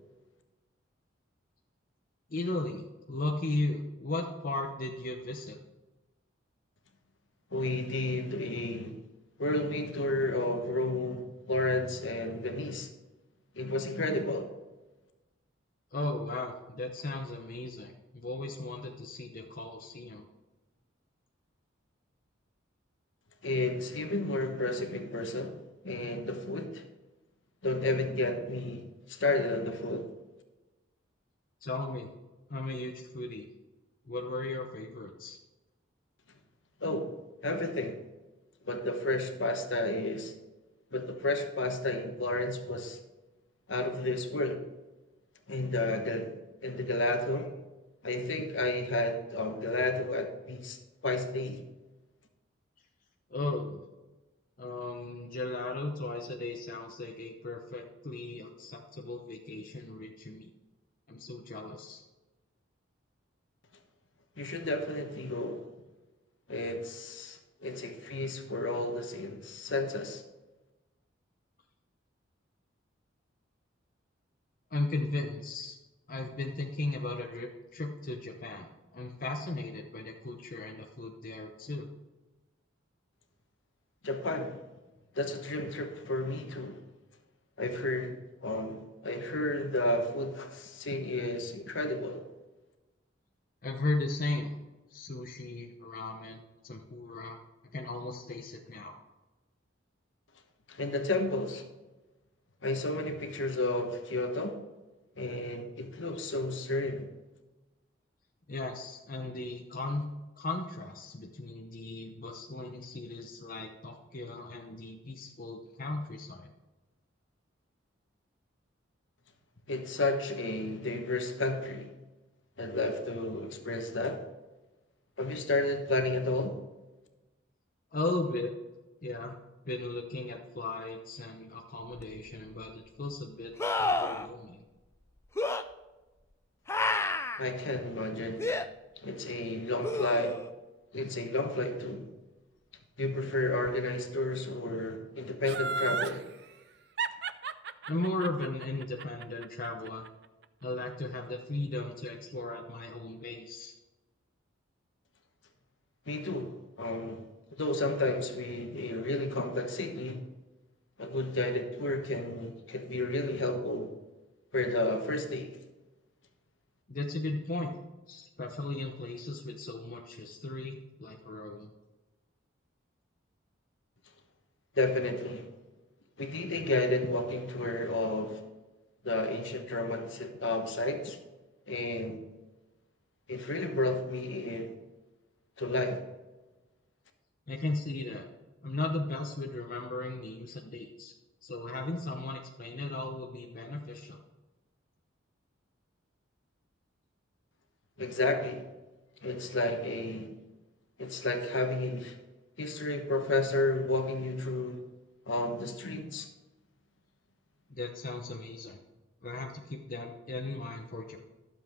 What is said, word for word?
Italy. Lucky. What part did you visit? We did a whirlwind tour of Rome, Florence, and Venice. It was incredible. Oh wow, that sounds amazing. I've always wanted to see the Colosseum. It's even more impressive in person. And the food, don't even get me started on the food. Tell me, I'm a huge foodie. What were your favorites? Oh, everything. But the fresh pasta is, but the fresh pasta in Florence was out of this world. In the, the in the gelato, I think I had um, gelato at least twice daily. Oh, um, gelato twice a day sounds like a perfectly acceptable vacation regime. I'm so jealous. You should definitely go. It's it's a feast for all the sen- senses. I'm convinced. I've been thinking about a trip trip to Japan. I'm fascinated by the culture and the food there too. Japan, that's a dream trip for me too. I've heard um I heard the food scene is incredible. I've heard the same. Sushi, ramen, tempura. I can almost taste it now. And the temples, I saw many pictures of Kyoto, and it looks so serene. Yes, and the con- contrast between the bustling cities like Tokyo and the peaceful countryside. It's such a diverse country. I'd love to experience that. Have you started planning at all? A little bit, yeah. Been looking at flights and accommodation, but it feels a bit overwhelming. I can imagine. It's a long flight. It's a long flight too. Do you prefer organized tours or independent travel? I'm more of an independent traveler. I like to have the freedom to explore at my own pace. Me too. Um, though sometimes with a really complex city, a good guided tour can can be really helpful for the first day. That's a good point, especially in places with so much history like Rome. Definitely. We did a guided walking tour of the ancient Roman sit- um, sites, and it really brought me in to life. I can see that. I'm not the best with remembering names and dates, so having someone explain it all will be beneficial. Exactly. It's like a it's like having a history professor walking you through um, the streets. That sounds amazing. I have to keep that in mind for Japan.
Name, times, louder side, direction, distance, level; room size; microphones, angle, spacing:
voice 1, 2.3-5.6 15.9-20.2 31.6-32.1 32.5-33.4 34.0-35.4 53.3-53.8 54.6-60.5 61.1-62.0 74.7-75.8 76.1-81.9 93.6-94.5 94.9-97.4 97.7-99.0 108.5-110.1 110.4-116.5 127.9-128.5 129.0-129.4 129.6-134.6 147.9-150.1 150.6-153.8 166.9-167.8 168.1-171.7 187.5-188.3 188.6-191.1 191.4-194.2 207.7-208.8 209.2-211.2, left 2 dB, 45° left, 0.8 m, -36 dB
voice 2, 7.5-9.0 9.4-12.9 13.5-14.5 23.4-25.6 25.8-26.8 27.6-30.1 36.8-37.1 37.4-38.0 38.6-40.3 40.9-43.0 43.7-44.6 45.5-47.5 48.0-50.8 51.0-51.6 64.4-65.6 66.5-70.2 84.0-84.6 85.1-86.8 87.6-92.2 100.7-101.7 102.6-104.6 105.2-107.1 119.7-121.9 122.6-124.2 125.2-126.6 137.4-138.5 139.0-140.4 140.9-142.1 143.0-146.2 156.1-157.2 157.6-160.2 161.0-163.9 164.5-165.6 174.7-175.5 176.2-178.4 179.0-181.2 181.7-182.2 183.3-184.7 185.6-186.0 198.0-198.7 199.2-200.3 201.0-202.2 202.6-204.8 205.3-206.3, left 2 dB, 70° left, 1.1 m, -32 dB
sound 1, 132.0-132.1 133.6-134.3 135.4-135.6 136.7-137.4 138.4-138.7 139.8-140.5 143.7-143.8, left 2 dB, 15° left, 0.4 m, -30 dB
Laughter, 145.5-146.2 147.0-150.1 150.4-150.5, right 4 dB, 55° right, 0.5 m, -33 dB
12.0 x 7.3 x 3.6 m
head